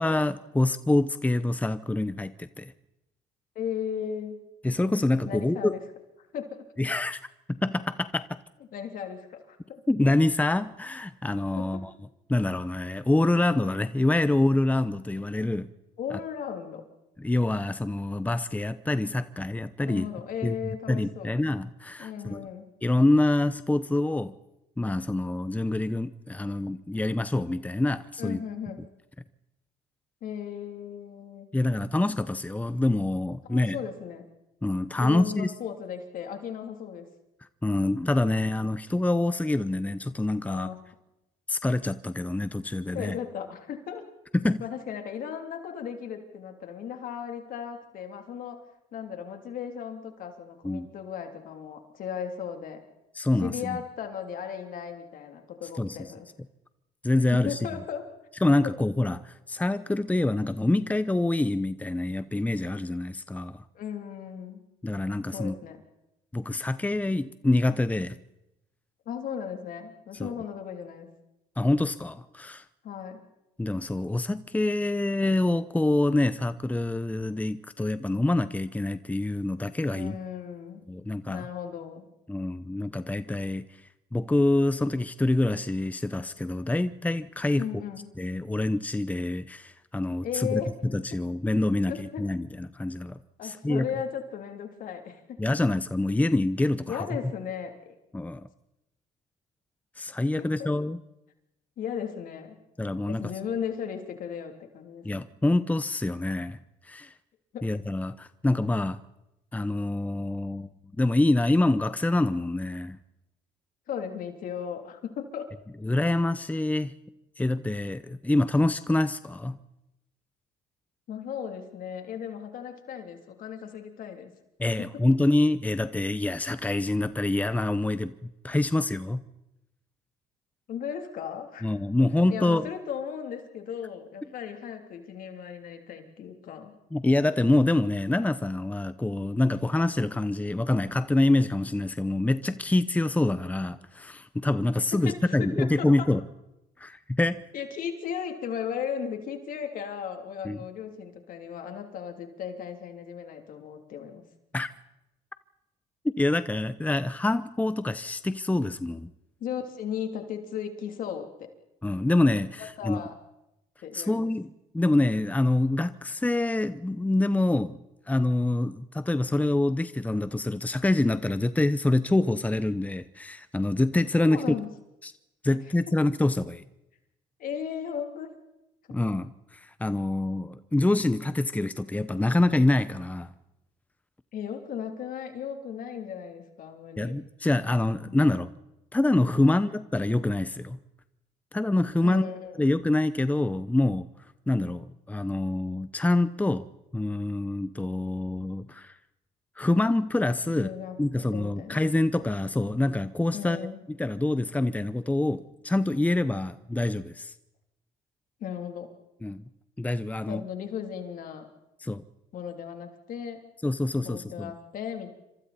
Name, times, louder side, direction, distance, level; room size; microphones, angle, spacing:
voice 1, 0.0-2.7 4.6-5.8 6.8-7.2 7.6-8.3 9.9-11.9 12.3-15.7 17.2-20.1 20.4-22.5 22.8-24.3 24.8-28.4 31.5-33.8 34.6-35.5 37.6-40.7 41.5-43.2 44.3-44.6 50.6-50.9 53.2-53.8 55.8-56.1 57.0-57.6 58.4-63.6 64.8-65.5 66.3-68.2 70.1-70.3 71.6-72.6 73.6-80.2 80.9-81.5 82.3-83.6 84.1-87.6 88.2-93.9 95.4-97.1 98.1-98.5 100.0-101.0 102.8-103.2 105.0-106.6 106.8-107.1 107.6-109.0 109.5-110.7 111.0-113.0 115.8-116.9 117.4-119.6 124.6-128.1 128.4-129.2 131.6-132.7 136.9-146.2 146.8-147.4 150.4-150.6 154.5-154.7 156.0-159.1 161.8-163.0 163.9-164.5 164.7-167.8 168.1-174.5 175.0-175.1 175.4-176.6 178.9-183.3 187.0-188.5 188.9-190.8 191.5-192.3 192.6-194.1 194.5-196.6 196.9-198.9 199.6-200.7 201.0-207.3 209.2-209.4 209.8-210.4 211.8-212.0 213.6-214.5, left 2 dB, 10° left, 0.9 m, -26 dB
voice 2, 3.5-4.4 5.2-5.8 6.3-6.6 8.7-9.8 11.6-11.8 16.0-16.8 19.9-21.3 22.0-22.7 28.2-28.9 30.2-31.5 33.5-34.3 35.0-37.1 40.4-40.8 42.9-44.0 44.6-48.6 48.9-52.8 53.4-56.3 57.4-58.0 58.6-58.7 63.7-64.6 65.3-65.8 69.0-71.1 72.8-73.2 79.8-80.9 81.3-82.1 87.6-88.1 90.2-90.7 91.9-92.2 93.4-95.6 96.9-98.0 100.4-100.7 101.8-102.6 103.1-105.1 107.5-107.6 113.9-115.5 121.1-124.3 124.8-124.9 130.7-131.7 132.3-136.7 144.9-146.1 147.5-154.2 159.4-161.5 162.8-163.1 163.8-164.3 174.2-174.7 177.4-178.3 184.3-187.1 188.0-188.4 189.4-189.5 192.0-192.5 200.5-201.0 201.3-201.8 203.3-203.8 208.4-208.9 210.3-211.5 212.3-213.4 214.0-215.1, left 8 dB, 65° left, 3.3 m, -36 dB
28.0 x 25.5 x 4.3 m
supercardioid pair, 75°, 15 cm